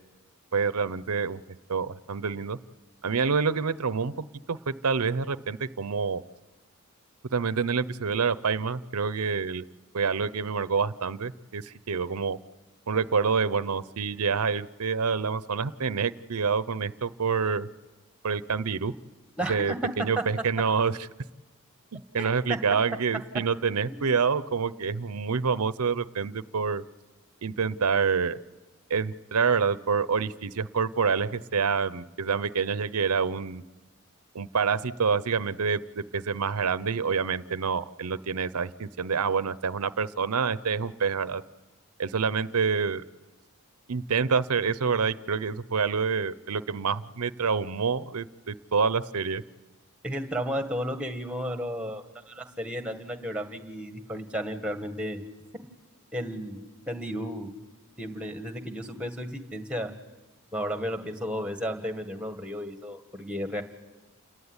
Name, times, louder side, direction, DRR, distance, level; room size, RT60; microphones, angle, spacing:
voice 1, 0.5-1.4 1.7-2.6 3.0-6.2 7.3-9.6 9.9-12.4 12.9-17.7 18.2-18.9 19.5-20.9 21.9-26.8 27.4-28.4 28.9-33.6 34.3-41.4 42.0-43.0 43.9-49.4, right 5 dB, 85° right, 15 dB, 0.7 m, -27 dB
voice 2, 19.4-19.8 22.2-22.4 23.9-24.0 50.0-55.2 56.1-57.5 58.0-59.9 60.5-63.6, equal, 5° right, 7 dB, 1.7 m, -33 dB
28.5 x 15.0 x 9.7 m, 1.2 s
head